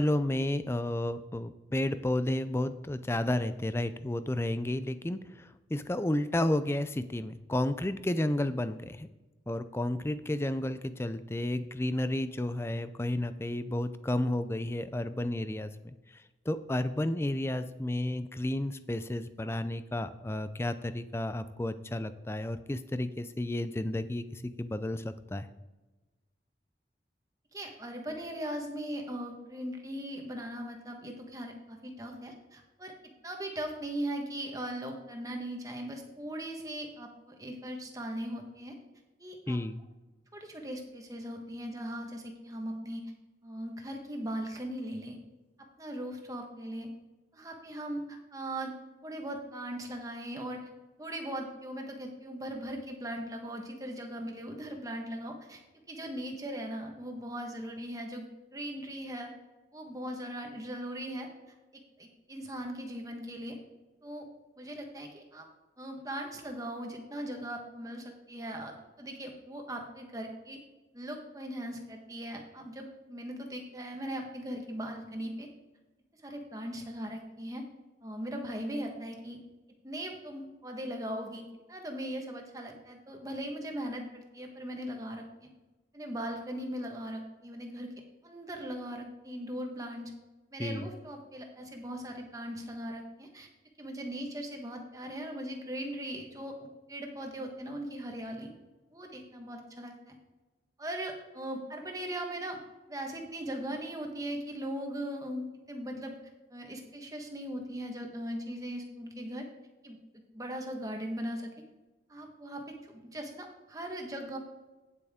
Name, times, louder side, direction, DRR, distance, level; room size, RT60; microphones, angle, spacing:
voice 1, 0.0-9.1 9.5-15.9 16.5-25.5 39.5-39.8 90.6-90.9, left 1 dB, 15° left, 12 dB, 0.4 m, -32 dB
voice 2, 27.5-32.9 33.2-38.7 39.2-39.6 40.3-43.1 43.4-45.2 45.8-46.9 47.3-48.7 49.0-50.6 51.0-55.6 55.9-59.3 59.7-61.3 61.7-63.6 64.0-64.3 64.6-65.5 65.8-70.6 70.9-75.5 76.2-77.6 78.0-79.4 79.8-85.5 85.9-87.9 88.2-90.1 90.5-93.5 93.8-98.5 98.9-100.2 100.8-102.6 102.9-106.2 106.5-109.4 109.8-110.0 110.3-111.5 112.1-114.4, right 1 dB, 20° right, 2 dB, 1.3 m, -39 dB
9.4 x 8.4 x 3.6 m, 1.1 s
head